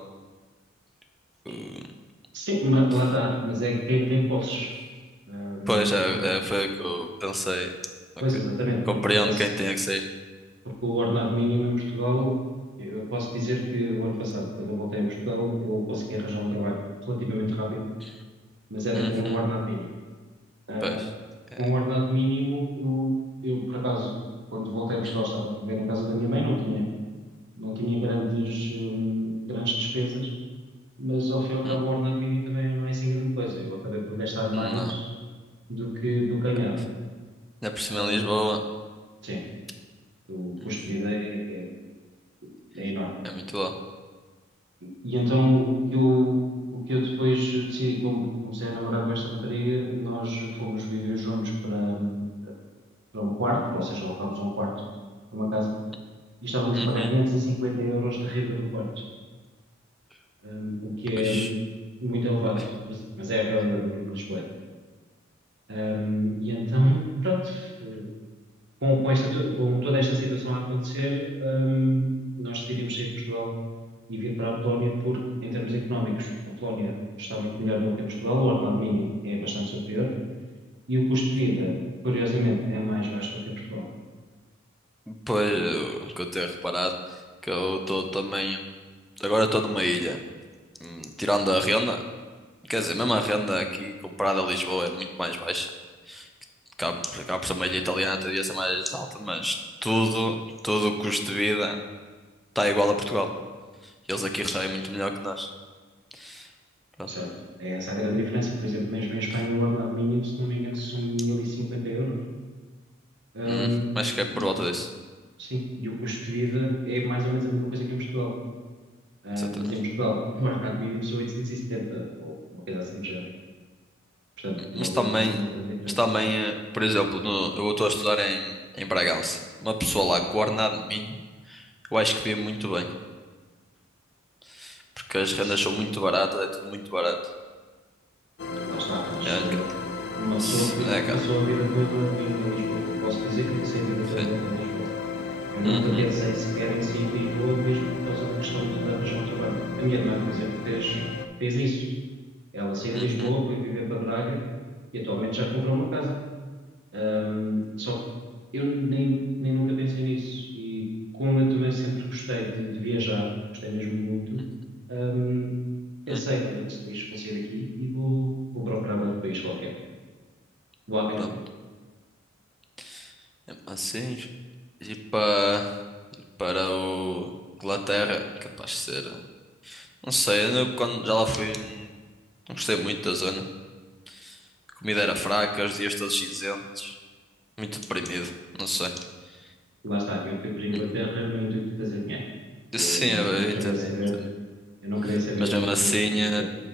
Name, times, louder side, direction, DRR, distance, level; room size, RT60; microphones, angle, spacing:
voice 1, 1.5-1.8 5.7-7.7 8.9-10.1 18.9-19.4 20.8-21.1 21.5-21.6 25.0-25.1 31.6-31.8 34.5-34.9 37.6-38.6 40.6-40.7 43.2-43.7 56.7-57.1 61.2-61.5 85.1-86.9 87.4-88.6 89.2-90.2 90.8-92.0 92.7-95.7 96.1-96.3 96.8-100.4 100.6-101.8 102.6-103.3 104.1-105.5 106.1-106.5 107.0-107.1 113.4-113.7 113.9-114.9 119.3-119.6 124.8-125.4 126.0-131.2 131.5-131.7 131.9-132.9 134.5-134.8 135.1-137.2 139.2-139.5 140.4-141.2 144.2-144.3 145.6-146.0 152.9-153.3 166.1-166.2 171.2-171.3 172.8-173.1 173.7-174.3 174.8-175.8 176.4-177.3 177.6-179.2 179.6-181.9 182.5-183.4 184.1-184.4 184.8-186.9 187.6-188.3 188.6-189.1 192.7-194.0 195.4-196.4, equal, ahead, 5 dB, 0.6 m, -27 dB
voice 2, 2.3-4.7 5.3-6.2 8.2-9.4 10.8-12.3 12.8-16.7 17.0-17.8 18.7-19.9 20.7-21.0 21.6-23.1 23.4-24.2 24.5-26.8 27.6-30.3 31.0-35.1 35.7-36.9 37.9-38.3 39.2-39.4 40.3-41.6 42.4-43.1 44.8-46.4 46.7-52.5 53.1-54.7 55.3-55.7 56.4-58.9 60.4-61.5 62.0-64.4 65.7-68.1 68.8-72.1 72.4-73.5 74.1-80.1 80.9-81.7 82.0-83.8 107.1-107.3 107.6-112.1 113.3-113.9 114.3-114.4 115.4-118.3 119.2-123.2 124.4-125.9 135.4-135.6 138.6-139.7 140.2-144.9 145.5-151.0 151.4-151.8 152.5-154.4 154.9-156.2 156.9-158.0 158.5-160.9 161.1-163.3 163.6-164.4 164.9-165.6 166.1-169.7 170.9-171.3 189.8-192.2 192.8-194.2 194.8-195.9 196.2-196.4, equal, 60° right, -1 dB, 1.7 m, -27 dB
sound 1, 138.4-151.3, left 4 dB, 55° left, 0.5 m, -32 dB
7.5 x 5.4 x 5.9 m, 1.4 s
head